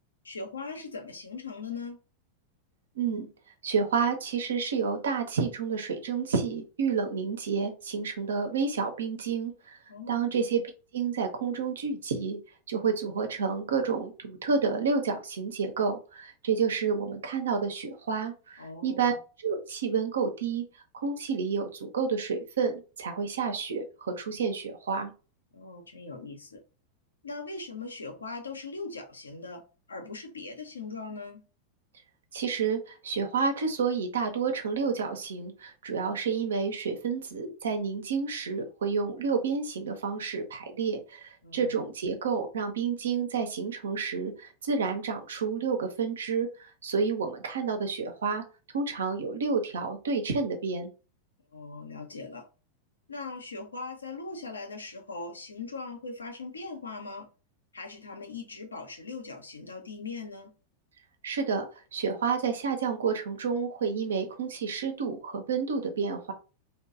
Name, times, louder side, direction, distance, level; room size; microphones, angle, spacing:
voice 1, 0.2-2.0 9.9-10.2 18.6-19.2 25.5-26.6 27.2-29.6 29.9-31.4 41.4-41.8 51.5-52.5 53.1-57.3 57.7-60.5, left 4 dB, 75° left, 0.7 m, -40 dB
voice 2, 3.0-3.3 3.6-9.8 10.1-10.6 10.9-12.4 12.7-19.1 19.4-20.6 20.9-25.1 32.3-46.5 46.8-48.4 48.7-50.9 61.2-61.6 61.9-66.3, right 5 dB, 65° right, 0.7 m, -30 dB
3.0 x 2.0 x 3.6 m
figure-of-eight pair, 90°, 0 cm